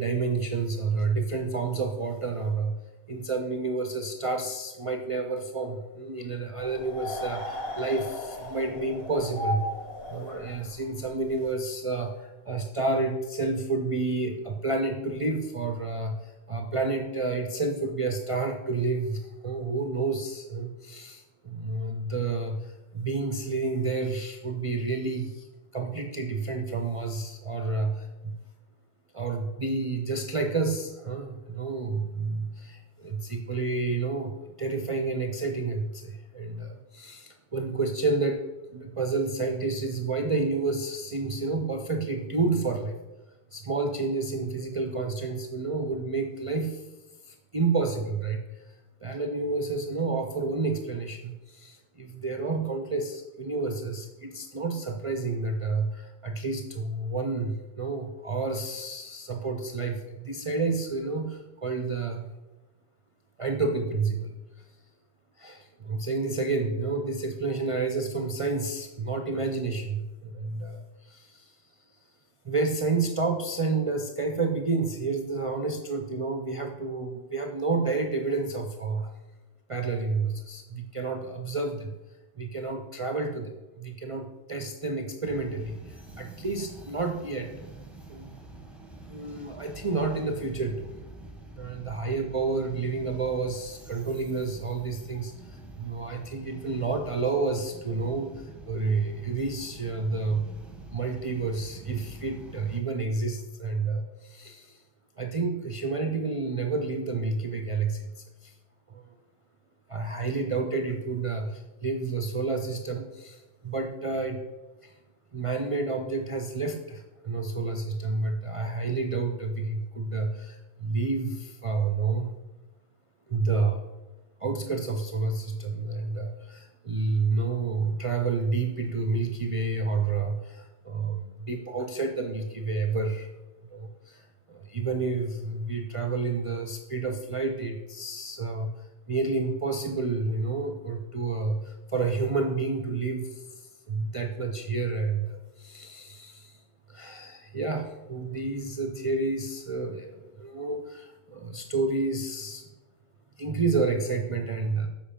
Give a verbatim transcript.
dimensions or uh, different forms of water, or uh, in some universes stars might never form. Mm, in another universe uh, life might be impossible. Uh, yes, in some universe uh, a star itself would be a planet to live, or uh, a planet uh, itself would be a star to live. Oh, who knows? Mm, the beings living there would be really completely different from us, or uh, or be just like us. Huh? You know, it's equally, you know, terrifying and exciting, I would say. And uh, one question that puzzles scientists is why the universe seems, you know, perfectly tuned for life. Small changes in physical constants, you know, would make life impossible, right? Parallel universes, you know, offer one explanation. If there are countless universes, it's not surprising that uh, at least one, you know, ours supports life. This idea is, you know, called the entropic principle. I'm saying this again. You know, this explanation arises from science, not imagination. And, uh, where science stops and uh, sci-fi begins, here's the honest truth. You know, we have to we have no direct evidence of uh, parallel universes. We cannot observe them, we cannot travel to them, we cannot test them experimentally, at least not yet. Mm, I think not in the future too. And the higher power living above us, controlling us, all these things, you know, I think it will not allow us to know uh, reach uh, the multiverse if it uh, even exists. And uh, I think humanity will never leave the Milky Way galaxy itself. I highly doubted it would uh, leave the solar system, but uh, it, man-made object has left, you know, solar system. But I highly doubt that we could uh, leave, uh, you know, the outskirts of solar system, and uh, you know, travel deep into Milky Way, or uh, uh, deep outside the Milky Way ever. You know. Uh, even if we travel in the speed of light, it's uh, nearly impossible, you know, or to uh, for a human being to live that much here. And uh, yeah, these uh, theories, uh, you know, uh, stories increase our excitement, and uh,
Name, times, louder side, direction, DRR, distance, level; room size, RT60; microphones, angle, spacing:
voice 1, 0.0-2.7 3.1-9.7 10.1-28.3 29.1-38.4 38.7-43.0 43.5-46.9 47.2-62.3 63.4-64.7 65.4-71.6 72.4-79.1 79.7-81.9 82.4-87.5 88.1-88.7 89.0-90.9 91.6-100.5 100.9-104.8 105.2-108.5 108.9-109.0 109.9-114.4 114.8-114.9 115.3-122.3 123.3-123.8 124.4-133.3 133.6-146.6 146.9-152.7 153.4-154.9, right 3 dB, 45° right, 3 dB, 0.4 m, -30 dB
sound 1, 6.6-11.5, left 1 dB, 50° left, 1.4 m, -36 dB
sound 2, 85.2-102.8, right 3 dB, ahead, 0.6 m, -46 dB
7.2 x 5.2 x 5.1 m, 1.1 s
omnidirectional pair, 1.3 m